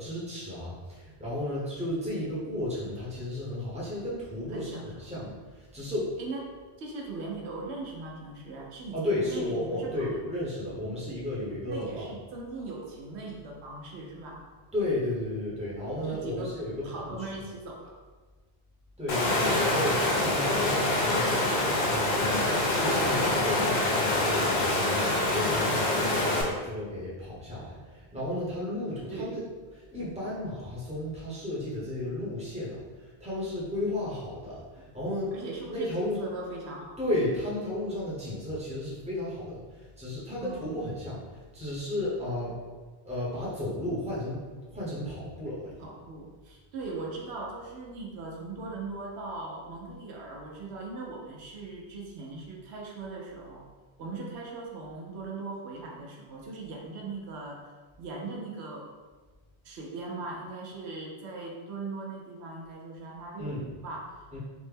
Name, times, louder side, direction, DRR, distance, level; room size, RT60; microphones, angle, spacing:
voice 1, 0.0-6.1 8.9-12.1 14.7-17.4 19.0-29.4 29.7-35.3 35.7-36.3 37.0-42.6 43.0-44.4 44.7-45.8 63.4-63.7 64.3-64.4, left 1 dB, 5° right, -8 dB, 0.8 m, -33 dB
voice 2, 4.5-4.9 6.2-10.2 11.7-14.5 16.0-16.6 16.8-18.0 29.1-29.4 35.3-35.9 36.2-37.0 40.4-40.6 45.8-53.7 54.0-57.7 58.0-58.9 59.6-64.4, right 3 dB, 85° right, -1 dB, 0.9 m, -39 dB
Water, 19.1-26.4, left 2 dB, 55° left, 0.5 m, -26 dB
3.5 x 2.1 x 3.3 m, 1.3 s
omnidirectional pair, 1.1 m